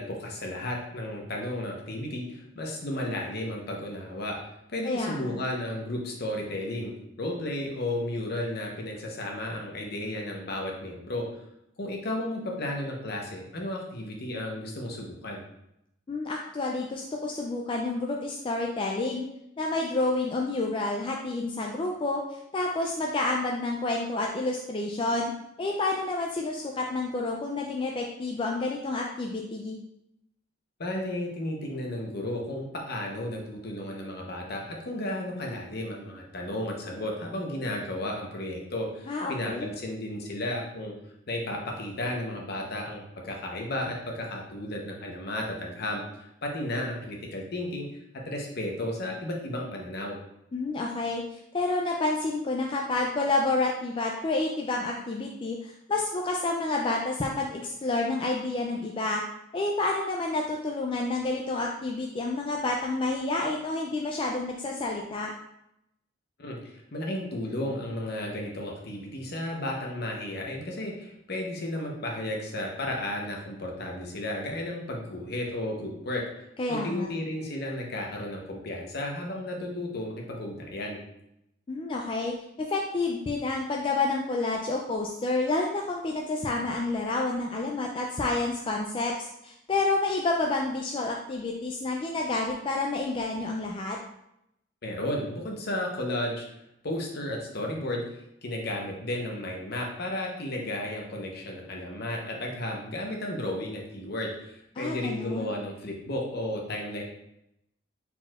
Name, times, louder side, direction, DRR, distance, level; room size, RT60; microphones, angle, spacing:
voice 1, 0.0-11.3 11.8-15.4 30.8-40.9 41.3-47.9 48.3-50.2 66.4-76.2 76.7-81.0 94.8-96.5 96.8-98.0 98.4-107.0, left 1 dB, 55° left, 0 dB, 0.9 m, -33 dB
voice 2, 4.8-5.3 16.1-19.3 19.6-25.3 25.6-29.8 39.1-39.7 50.5-59.2 59.5-65.3 76.6-77.1 81.7-82.3 82.7-94.0 104.8-105.5, left 2 dB, 25° left, 0 dB, 0.3 m, -29 dB
4.4 x 4.1 x 2.4 m, 0.81 s
head